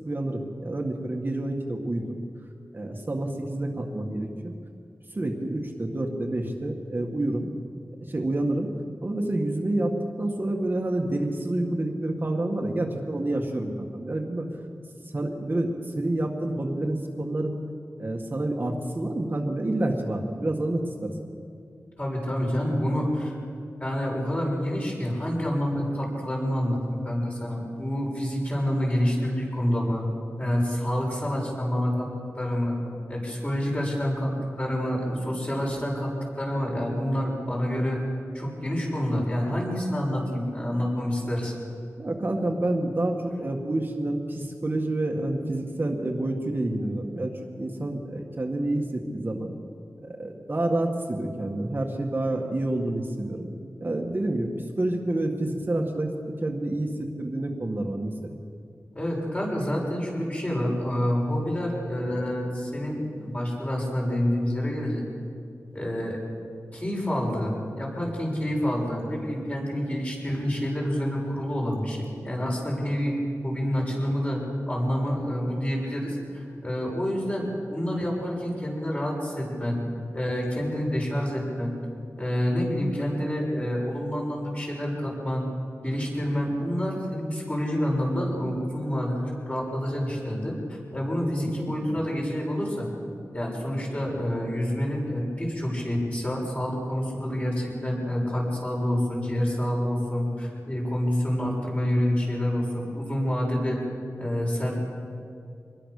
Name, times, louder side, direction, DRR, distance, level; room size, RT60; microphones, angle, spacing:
voice 1, 0.1-2.2 2.7-4.5 5.1-7.5 8.0-8.7 9.0-14.5 15.1-17.5 18.0-21.2 42.0-49.5 50.0-53.5 53.8-56.1 56.4-58.1, right 1 dB, 35° right, 1 dB, 2.0 m, -28 dB
voice 2, 22.0-23.3 23.8-30.0 30.4-32.1 32.4-32.8 33.1-36.1 36.4-38.0 38.3-41.6 58.9-65.0 65.7-66.2 66.7-79.8 80.1-81.8 82.2-85.5 85.8-92.9 93.3-103.8 104.2-104.8, equal, 25° left, -3 dB, 7.1 m, -28 dB
25.5 x 21.0 x 6.8 m, 2.4 s
wide cardioid pair, 100°, 6 cm